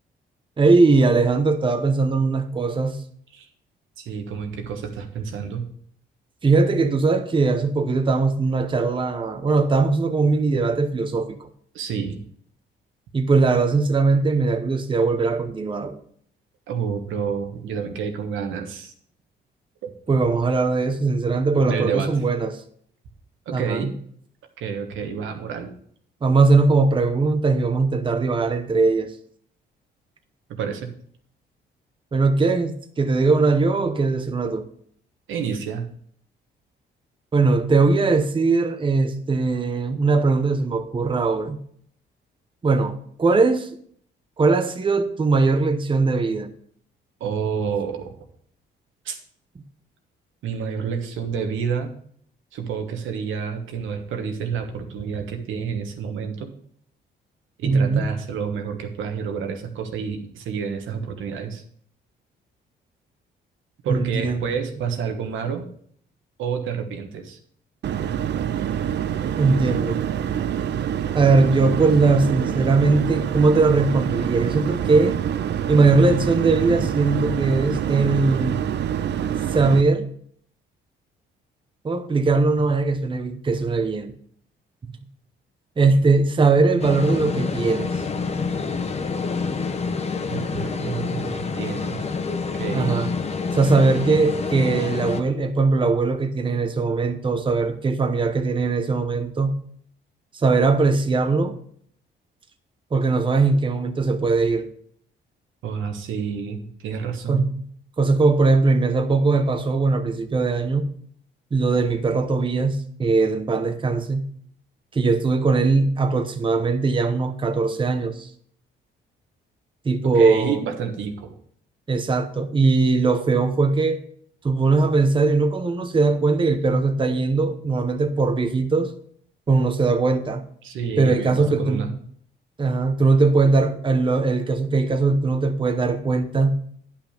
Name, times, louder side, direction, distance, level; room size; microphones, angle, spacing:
voice 1, 0.6-3.0 6.4-11.5 13.1-15.9 20.1-22.5 23.5-23.9 26.2-29.1 32.1-34.6 37.3-41.6 42.6-43.7 44.4-46.5 57.6-58.1 63.9-64.5 69.4-70.0 71.1-75.2 75.7-78.6 79.5-80.1 81.8-84.1 85.8-88.0 92.7-93.1 93.5-99.6 100.3-101.6 102.9-104.7 107.3-107.7 108.0-110.9 111.5-114.3 114.9-118.3 119.8-120.6 121.9-124.0 124.4-128.9 129.5-130.4 131.0-131.9 132.6-136.6, right 3 dB, 25° right, 0.8 m, -20 dB
voice 2, 4.0-5.6 11.7-12.2 16.7-18.9 19.8-19.9 21.6-22.1 23.5-23.9 24.6-25.7 30.6-30.9 35.3-35.9 47.2-48.1 49.0-49.2 50.4-51.9 52.5-56.5 57.6-61.6 63.8-65.7 66.4-67.4 90.3-92.1 92.5-93.0 105.6-107.5 120.1-121.3 130.6-131.9, right 6 dB, 80° right, 1.3 m, -29 dB
sound 1, 67.8-79.8, right 9 dB, 60° right, 0.6 m, -26 dB
sound 2, 86.8-95.2, left 4 dB, 30° left, 0.9 m, -27 dB
9.9 x 5.9 x 5.0 m
cardioid pair, 90°, 20 cm